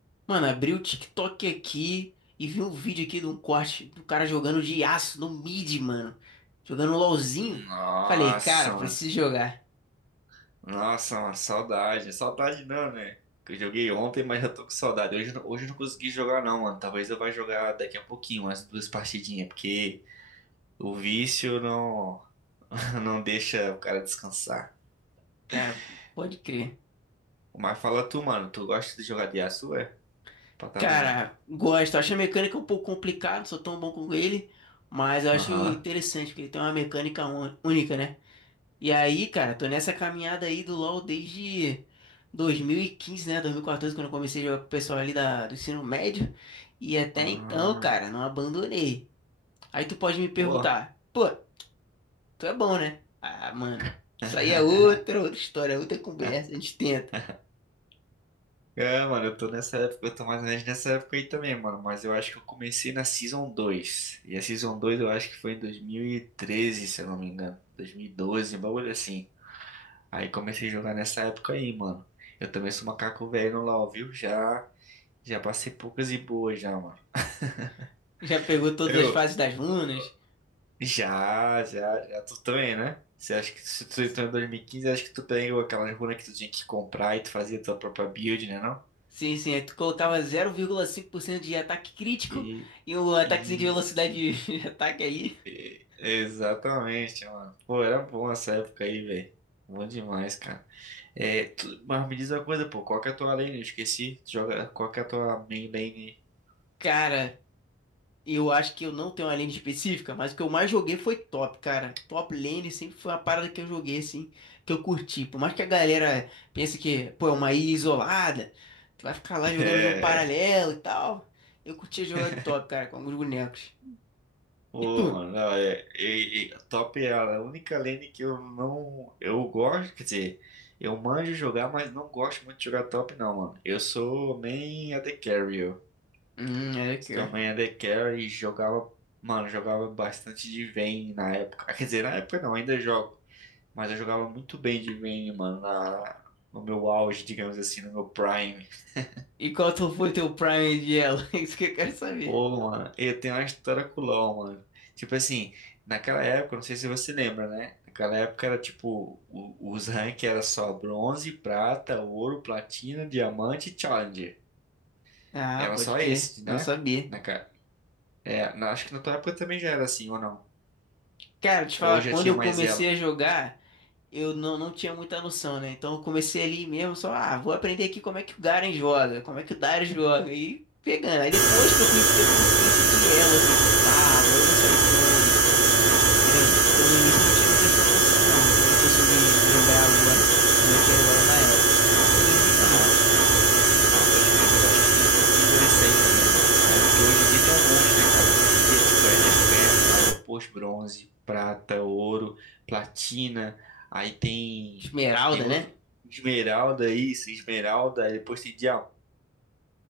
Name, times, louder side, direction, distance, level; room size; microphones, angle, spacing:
voice 1, 0.3-2.1 2.4-6.4 6.7-7.6 8.1-9.5 25.5-25.7 26.2-26.7 30.8-34.4 34.9-38.1 38.8-41.8 42.3-49.0 49.7-50.9 51.1-51.3 52.4-52.9 53.2-53.9 54.3-57.0 78.2-80.1 89.2-95.3 106.8-107.3 108.3-118.7 119.0-121.2 121.7-123.7 125.0-125.1 136.4-137.3 149.4-152.3 165.3-167.0 171.4-173.5 174.1-180.6 180.9-185.9 186.2-190.2 190.6-191.6 192.0-192.8 204.8-205.6, left 3 dB, 25° left, 0.4 m, -28 dB
voice 2, 7.4-8.9 10.3-10.4 10.7-13.1 13.5-20.4 20.8-22.2 22.7-24.7 25.5-26.1 27.5-29.9 30.6-31.1 35.3-35.8 47.2-47.9 50.4-50.6 53.8-53.9 54.2-55.0 56.2-56.3 57.1-57.3 58.8-75.0 75.3-77.9 78.2-79.2 79.9-80.1 80.8-82.9 83.2-88.8 92.3-92.6 93.3-93.7 95.5-99.3 99.7-106.1 119.6-120.3 122.1-122.5 123.8-124.0 124.7-135.7 136.5-136.8 137.2-138.8 139.2-143.0 143.3-146.1 146.5-149.1 152.3-157.7 157.9-164.3 165.6-166.7 167.1-167.4 168.3-170.4 171.8-172.8 181.4-181.7 185.1-186.8 192.6-193.1 193.9-204.8 205.3-205.5 206.1-208.8, right 2 dB, 40° right, 0.5 m, -30 dB
sound 1, 181.3-200.1, right 4 dB, 60° right, 1.0 m, -19 dB
2.7 x 2.5 x 4.0 m
head